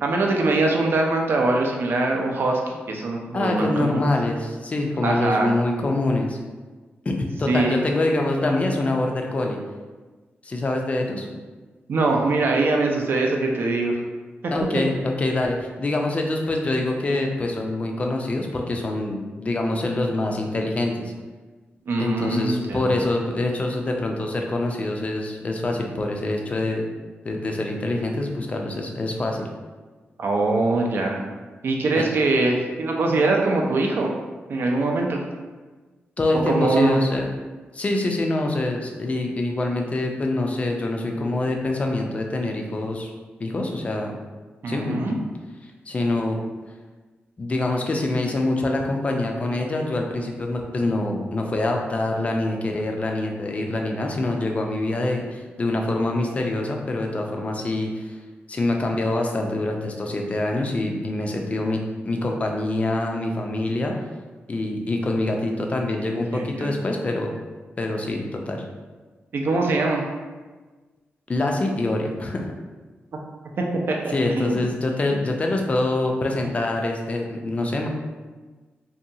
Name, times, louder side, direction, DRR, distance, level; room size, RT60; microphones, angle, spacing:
voice 1, 0.0-2.6 2.9-4.1 5.0-5.5 7.5-7.8 11.1-11.3 11.9-13.9 14.4-14.5 21.9-22.9 30.2-31.2 31.6-34.1 34.5-35.2 36.3-37.0 44.6-45.1 66.1-66.8 69.3-70.0 73.6-74.7 75.1-75.2, right 2 dB, 60° right, 1 dB, 0.4 m, -23 dB
voice 2, 3.3-6.4 7.1-7.2 7.4-9.6 10.4-11.3 14.5-21.1 22.0-26.9 27.2-29.5 31.9-32.0 36.2-37.3 37.7-43.1 43.4-44.2 44.7-45.2 45.9-46.4 47.4-58.1 58.5-63.9 64.5-67.3 67.8-68.7 71.3-72.5 74.1-77.9, left 2 dB, 35° left, 2 dB, 0.4 m, -25 dB
2.7 x 2.2 x 2.6 m, 1.3 s
wide cardioid pair, 115°, 4 cm